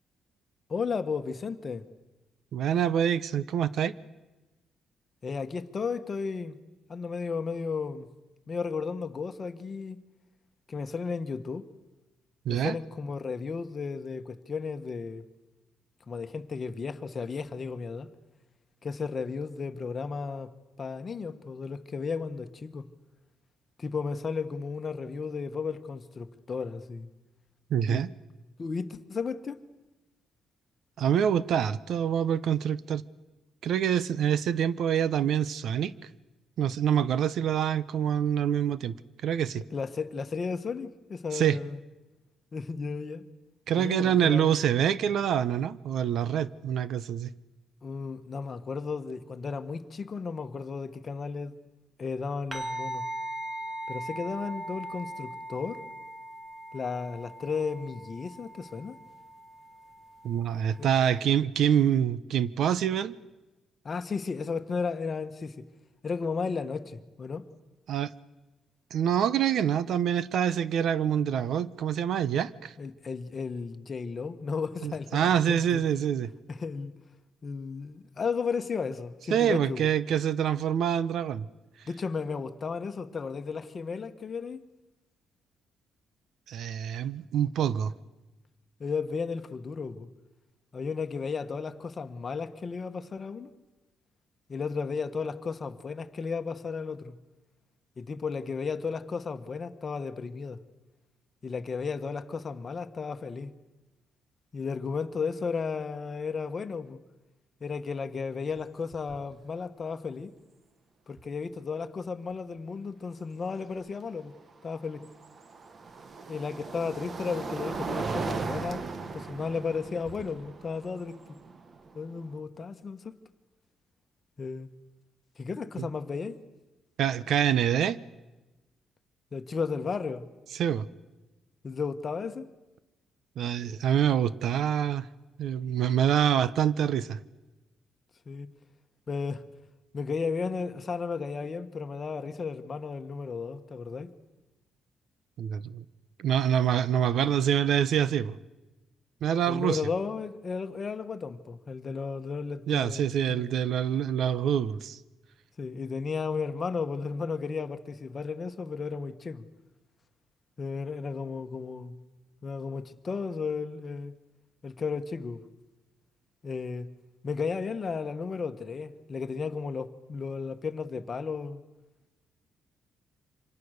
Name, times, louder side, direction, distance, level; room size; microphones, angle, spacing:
voice 1, 0.7-1.8 5.2-6.5 6.9-8.1 8.5-10.0 10.7-11.7 12.5-15.2 16.1-18.1 18.8-20.5 20.8-22.9 23.8-27.1 27.8-28.0 28.6-29.6 39.7-41.8 42.5-43.2 43.8-44.5 47.8-51.5 52.0-53.0 53.9-55.8 56.7-59.0 60.8-60.9 63.8-65.7 66.0-67.4 72.8-75.8 76.5-76.9 77.4-79.9 81.9-84.6 88.8-90.1 90.7-93.5 94.5-97.1 98.0-100.6 101.4-103.5 104.5-107.0 107.6-110.3 111.1-114.3 114.6-115.0 116.3-118.8 119.1-121.2 121.9-123.2 124.4-124.7 125.4-126.4 129.3-130.2 131.6-132.5 138.3-138.5 139.1-139.4 139.9-144.1 149.5-153.6 155.6-159.5 160.6-161.9 162.4-164.1 164.6-165.4 166.4-166.9 167.2-171.6, left 5 dB, 35° left, 1.4 m, -34 dB
voice 2, 2.5-3.9 12.4-12.8 27.7-28.1 31.0-33.0 33.6-35.9 36.6-38.9 39.2-39.6 41.3-41.6 43.7-47.3 60.2-63.2 67.9-68.1 68.9-72.7 74.8-76.3 79.3-81.5 86.5-87.9 125.8-125.9 127.0-128.0 130.5-130.9 133.4-135.1 135.4-137.2 145.4-145.8 146.2-148.4 149.2-149.8 152.7-155.0, right 9 dB, 70° right, 0.8 m, -26 dB
sound 1, 52.5-61.2, right 1 dB, 15° right, 1.6 m, -40 dB
sound 2, 108.5-108.6 108.9-109.3 111.2-111.3 114.3-122.4, right 4 dB, 40° right, 1.3 m, -37 dB
28.0 x 25.5 x 6.6 m
cardioid pair, 125°, 0 cm